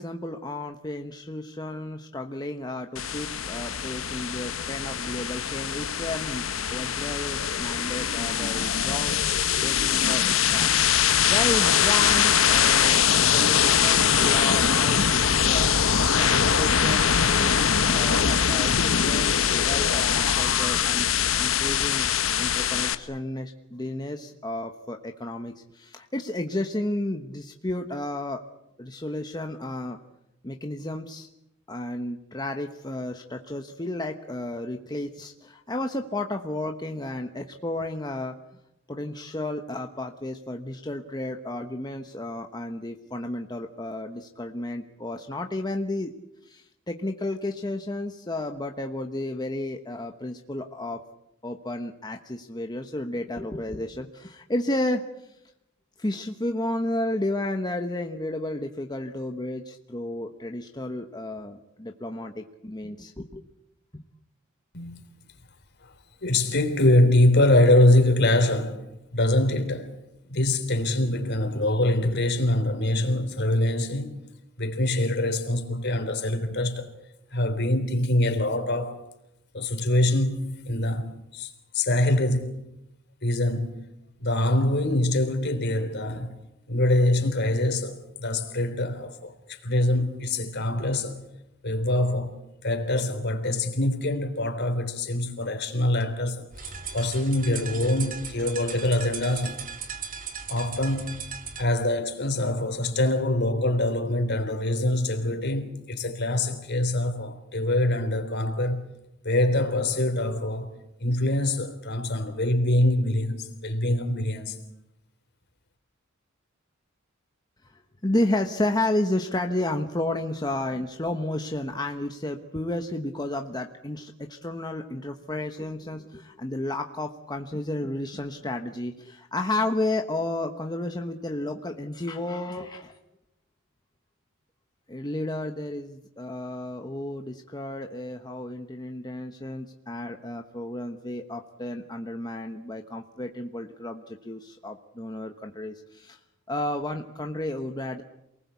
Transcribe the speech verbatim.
Example on institutions struggling uh, to keep uh, pace in the span of global change. It's a virtual mandate uh, the groundbreaking for its time. There is one uh, evolution beyond uh, applications uh, such as image, device architecture, and increasing interconnectedness of uh, economics. It's existing dispute uh, resolution uh, mechanisms and tariff uh, structures feel like uh, reclates. I was a part of working and exploring uh, potential uh, pathways for digital trade arguments, uh, and the fundamental uh, disagreement was not even the technical questions, uh, but about the very uh, principle of open access variance or data localization. It's a phenomenal divine that is incredible difficult to bridge through traditional uh, diplomatic means. It speaks to a deeper ideological clash, doesn't it? This tension between a global integration and a nation surveillance, between shared responsibility and self-interest. I have been thinking a lot of the situation in the Sahel re- region, the ongoing instability there, the humanitarian crisis, the spread of extremism. It's a complex web of factors, but a significant part of it seems for external actors pursuing their own geopolitical agendas, often at the expense of sustainable local development and regional stability. It's a classic case of divide and conquer, where the pursuit of influence trumps on well-being millions, well-being of millions. The Ha- Sahel is a strategy unfolding uh, in slow motion, and it's uh, previously because of that in- external interferences and the lack of consensus resistance strategy. I have a uh, conversation with the local N G O leader there is uh, who described uh, how intentions and uh, programs we often undermined by competing political objectives of donor countries. Uh, one country would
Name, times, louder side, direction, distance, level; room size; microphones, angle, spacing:
voice 1, 0.0-6.5 6.7-9.2 9.6-10.9 11.2-13.0 13.3-15.7 16.1-17.5 17.9-21.1 21.4-28.4 28.8-30.0 30.4-31.3 31.7-38.4 38.9-46.1 46.4-51.0 51.4-55.4 56.0-63.4 63.9-64.0 117.6-133.0 134.9-146.2 146.5-148.0, left 1 dB, 20° left, 1.2 m, -32 dB
sound 1, 3.0-23.0, left 8 dB, 70° left, 1.2 m, -22 dB
voice 2, 64.7-65.1 66.2-68.9 69.1-70.0 70.3-74.2 74.6-76.9 77.3-79.0 79.5-82.6 83.2-83.8 84.2-86.4 86.7-91.2 91.6-96.5 96.9-99.6 100.5-101.2 101.6-108.8 109.2-110.7 111.0-114.6, left 1 dB, 55° left, 3.6 m, -24 dB
sound 2, 96.5-101.7, right 6 dB, 40° right, 2.6 m, -37 dB
28.0 x 19.5 x 8.4 m
head